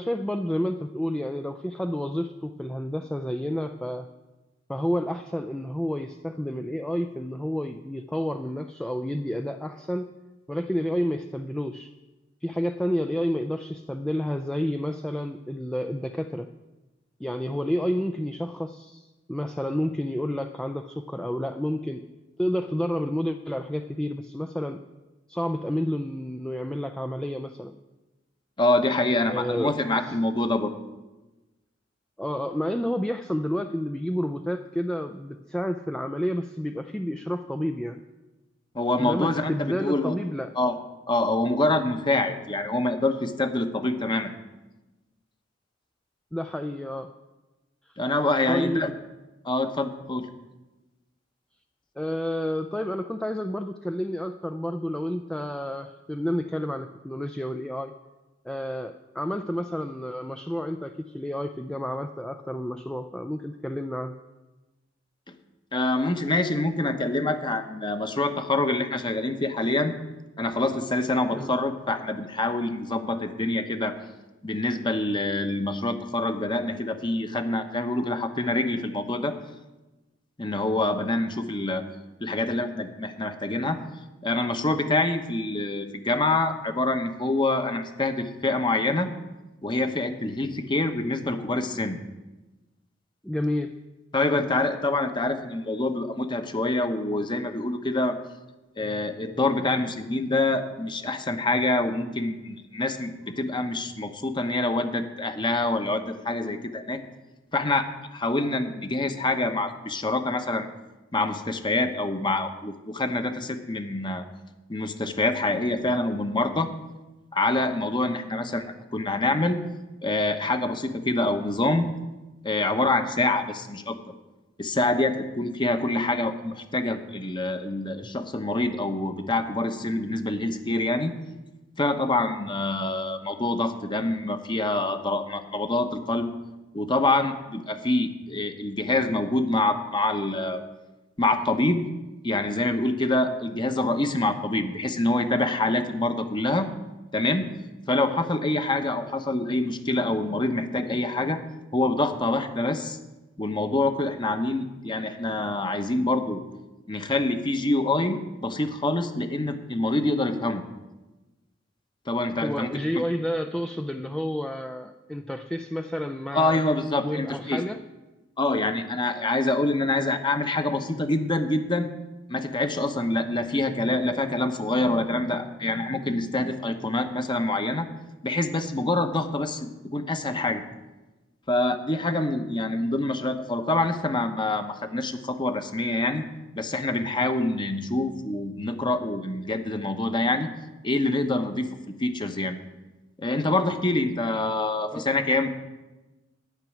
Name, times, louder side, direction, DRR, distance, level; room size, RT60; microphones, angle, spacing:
voice 1, 0.0-4.1 4.7-10.1 10.5-11.9 12.4-16.5 17.2-22.0 22.4-24.8 25.3-27.8 29.3-30.2 32.2-38.0 39.0-40.5 46.3-47.1 48.5-48.9 52.0-57.9 58.4-64.2 71.3-71.5 93.2-93.7 162.4-166.6 167.0-167.8 194.9-195.1, equal, 5° left, 6 dB, 0.4 m, -30 dB
voice 2, 28.6-30.7 38.7-40.1 40.6-40.8 41.1-44.3 48.0-48.9 49.4-50.3 65.7-69.9 70.4-73.9 74.4-79.3 80.4-81.9 82.2-83.8 84.2-89.1 89.6-92.0 94.1-98.2 98.8-107.0 107.5-107.9 108.1-110.7 111.1-114.3 114.7-116.7 117.3-119.6 120.0-121.9 122.4-124.0 124.6-131.1 131.8-136.3 136.7-140.6 141.2-141.8 142.2-146.7 147.1-147.5 147.9-151.4 151.7-153.0 153.4-156.4 156.9-160.6 162.1-163.0 166.3-167.6 168.4-171.9 172.3-177.9 178.2-180.6 181.5-186.2 186.5-190.5 190.8-191.7 192.0-192.6 193.2-195.5, left 2 dB, 25° left, 7 dB, 1.0 m, -26 dB
12.0 x 6.1 x 9.3 m, 1.1 s
head